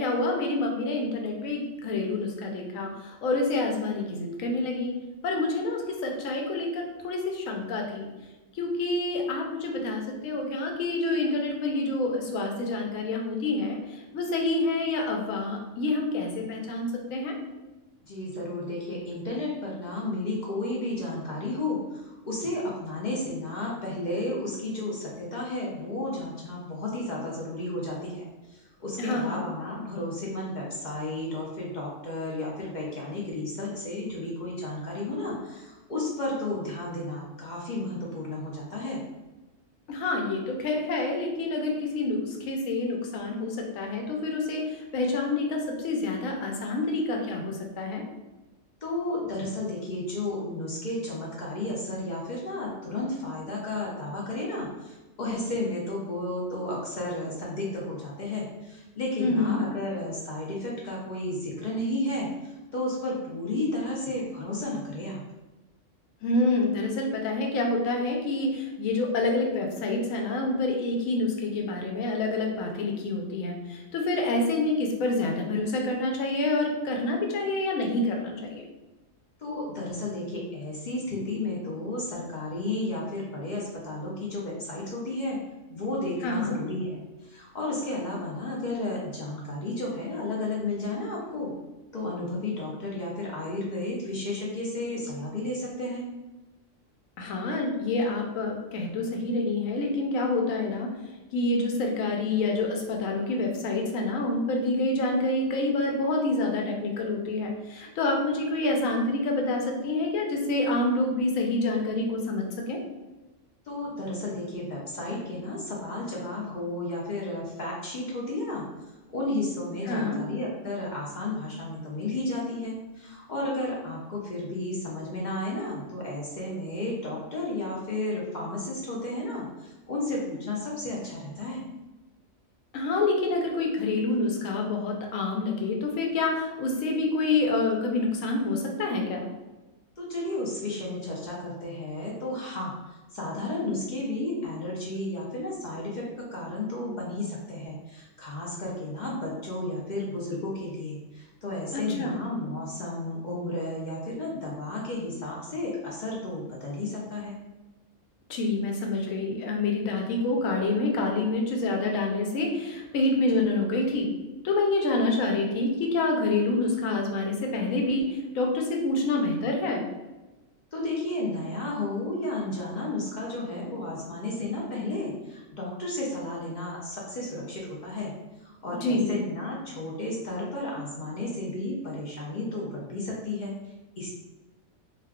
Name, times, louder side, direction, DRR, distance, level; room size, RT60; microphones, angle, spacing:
voice 1, 0.0-4.9 5.2-8.1 8.6-17.3 29.0-29.4 39.9-48.0 59.2-59.6 66.2-78.6 86.2-86.6 97.2-100.9 101.3-112.8 119.9-120.2 132.7-139.3 151.7-152.2 158.3-164.1 164.4-169.8 178.8-179.1, left 2 dB, 85° left, 1 dB, 1.0 m, -27 dB
voice 2, 18.0-39.0 48.8-65.2 79.4-85.4 85.7-91.5 91.9-96.0 113.6-131.6 140.0-157.4 170.7-178.1 178.4-184.1, left 2 dB, 60° left, -4 dB, 0.5 m, -33 dB
2.4 x 2.3 x 3.5 m, 1.1 s
omnidirectional pair, 1.4 m